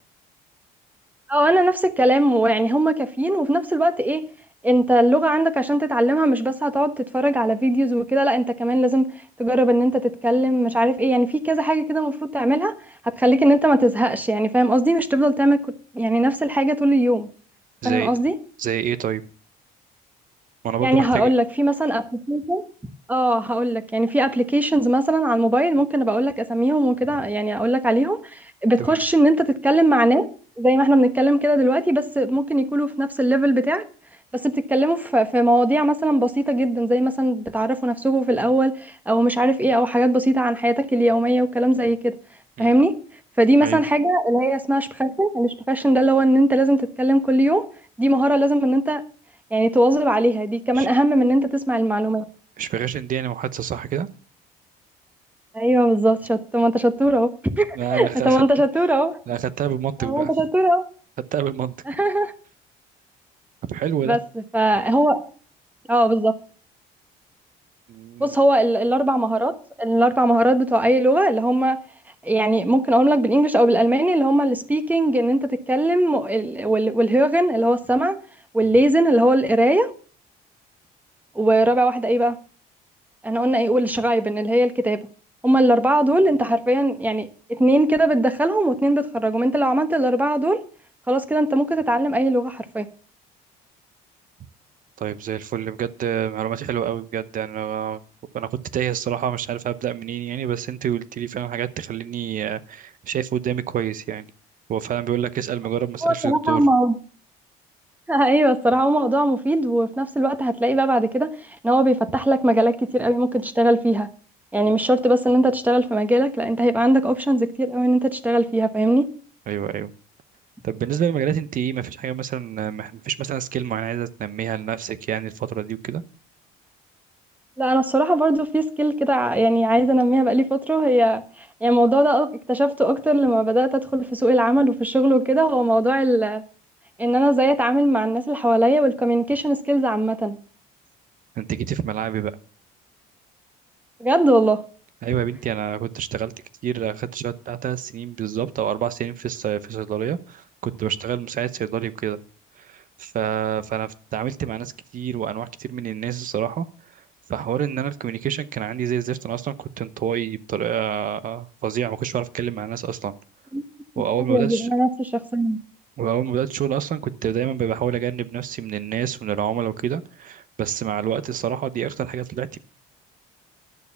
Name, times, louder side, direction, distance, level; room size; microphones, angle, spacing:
voice 1, 1.3-4.3 4.6-9.1 9.4-12.7 13.0-15.6 15.9-17.3 17.8-18.3 20.8-22.6 23.1-33.8 34.3-42.1 42.6-42.9 43.4-47.7 48.0-49.0 49.5-52.3 55.5-59.2 60.0-60.8 61.9-62.3 64.1-64.2 64.5-65.3 65.9-66.4 68.2-71.8 72.2-78.2 78.5-79.9 81.3-82.4 83.2-85.1 85.4-90.6 91.1-92.9 106.0-107.0 108.1-111.3 111.6-114.1 114.5-119.0 127.6-131.2 131.6-136.4 137.0-140.4 144.0-144.6 163.5-163.6 164.3-165.6, right 1 dB, 10° right, 1.2 m, -19 dB
voice 2, 17.8-18.1 18.6-19.2 20.6-21.3 28.8-29.0 42.6-42.7 43.6-43.8 50.7-50.9 52.6-54.1 57.8-58.4 59.3-60.3 61.3-61.7 63.7-64.2 67.9-68.4 78.6-78.7 95.0-98.0 98.3-104.3 104.7-106.6 114.7-114.8 119.5-119.9 120.6-126.0 141.4-142.3 145.0-146.3 146.6-152.2 152.6-156.7 157.3-163.1 164.0-164.7 166.0-172.6, right 9 dB, 50° right, 0.9 m, -27 dB
11.0 x 6.7 x 7.0 m
cardioid pair, 110°, 17 cm